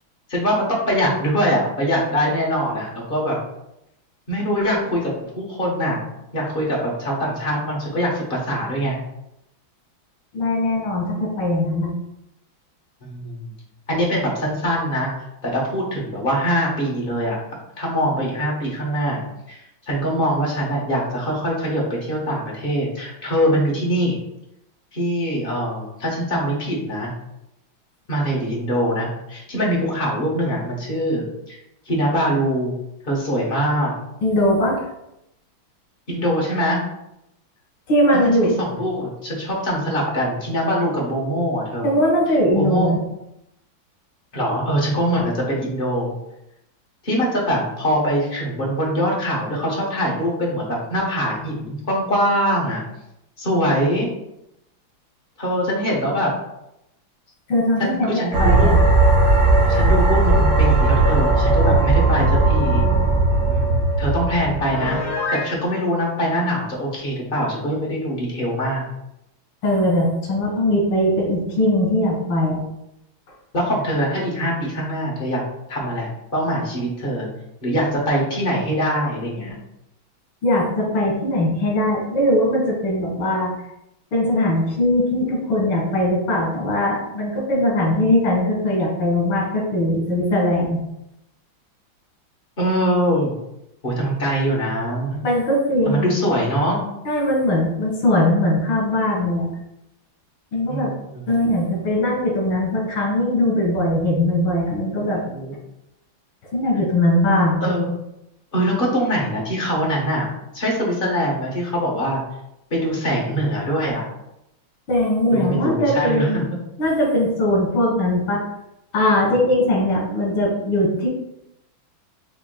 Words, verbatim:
ฉันว่ามันต้องประหยัดด้วยอ่ะประหยัดได้แน่นอนนะแล้วก็แบบไม่รู้อยากคุยกับผู้คนน่ะอยากคุยกับแบบชาวต่างชาติบางฉันก็อยากฝึกภาษาด้วยไงได้แน่นอนถ้าเธอไปอย่างนั้นนะอืมอันนี้เป็นแบบสั้นๆนะแต่ถ้าพูดถึงแบบว่าห้าปีเลยอ่ะแบบถ้ามองไปอีกห้าปีข้างหน้าฉันก็มองว่าฉันอ่ะอยากจะค่อยๆขยับไปเที่ยวต่างประเทศเธอมันมีที่นี่ที่เอ่อถ้าฉันจำไม่ผิดนะ มาในอินโดนะที่มันมีภูเขาลูกหนึ่งอ่ะมันชื่อคินาบาลูเธอสวยมากอินโดปะอินโดใช่ไหมที่มันอยู่เออมันจะมีสองลูกฉันชอบจำสลับกันคินาบาลูกับโมโมอ่ะเธอแต่ว่าน่าจะอยู่อิโมโมนโดนะหรอเออฉันก็เหมือนมันจะเป็นอินโดที่มันจะแบบพอไปถึงบนบนยอดเขาแล้วเขาชอบถ่ายรูปเป็นเหมือนแบบหน้าผาหินกว้างๆอ่ะสวยเธอฉันเห็นแล้วแบบเธอทำฉันให้ฉันคือฉันดูอยากไปรูปฉันดูรูปมาเป็นปีแล้วเธอฉันก็แบบไม่ได้ไปสักที อืมเธอต้องแพลนไปนะแต่ฉันก็ไม่รู้นะไปหน้าหนาวจะโอเคหรือเปล่าฉันก็ยังไม่ได้ดูดีเทลมากเออเดี๋ยวฉันว่าต้องมีไปเป็นอีกที่หนึ่งที่อยากไปอะแล้วของเธอถ้าอีกห้าปีข้างหน้าเธออยากทำอะไรเป้าหมายชีวิตเธอหรืออยากจะไปที่ไหนให้ได้อะไรเงี้ยอยากจะไปที่ไหนให้ได้ไม่รู้ว่ามันจะเป็นแบบว่าเป็นสถานที่ที่ทุกคนอยากไปหรือเปล่าแต่ว่ามันก็เป็นสถานที่ที่ฉันก็เคยอยากไปมากๆก็คือสวิตเซอร์แลนด์เออโหทำไกลอยู่นะมันก็ฟีลแต่มันดูสวยเนาะใช่มันเหมือนมันสวยมันเหมือนภาพวาดเลยอะ มันก็แบบอืมอืมเอออยากจะไปนั่งอยู่ตรงนั้นสักครั้งนี่ดูบ่อยๆเห็นบ่อยๆอ่ะมันก็แบบฉันอยากอยู่ตรงนั้นบ้างเออเออแล้วก็ตรงไหนนะที่เขานั้นอ่ะใช่สวิตเซอร์แลนด์ไหมที่เขาบอกว่าไปดูแสงเหนือด้วยอ่ะแสงเหนือน่าเฮ้ยไม่รู้จะเป็นใช่ไหม น่าจะเป็นโซนพวกนั้นปะอ่าจริงๆแสงเหนือมันจะอยู่ที่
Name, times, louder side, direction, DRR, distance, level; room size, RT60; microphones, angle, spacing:
voice 1, 0.3-3.4 4.3-6.0 6.3-9.0 13.0-13.5 13.9-17.4 17.8-24.2 24.9-27.1 28.1-31.6 31.9-32.7 33.0-33.9 36.1-36.8 38.1-42.0 42.5-43.0 44.3-46.1 47.0-52.8 53.4-54.1 55.4-56.3 57.8-58.7 59.7-62.8 63.5-65.0 65.4-68.8 73.5-75.4 75.7-77.3 77.6-79.6 92.6-93.3 93.8-95.2 95.9-96.9 100.7-101.2 105.3-105.5 107.6-108.0 108.5-110.3 110.5-112.2 112.7-114.0 115.3-116.4, equal, 35° left, -3 dB, 1.0 m, -23 dB
voice 2, 10.3-11.9 34.2-34.8 37.9-38.5 41.8-43.0 57.5-58.8 69.6-72.6 80.4-83.5 84.1-90.8 95.2-96.1 97.0-99.5 100.5-100.9 101.3-105.2 106.5-107.7 114.9-116.4 116.8-118.4 118.9-121.1, left 1 dB, 85° left, -1 dB, 2.3 m, -20 dB
sound 1, 58.3-64.9, right 2 dB, 55° right, 0.9 m, -17 dB
Piano, 64.7-65.5, left 2 dB, 65° left, 0.7 m, -26 dB
7.4 x 2.9 x 2.2 m, 0.84 s
omnidirectional pair, 2.2 m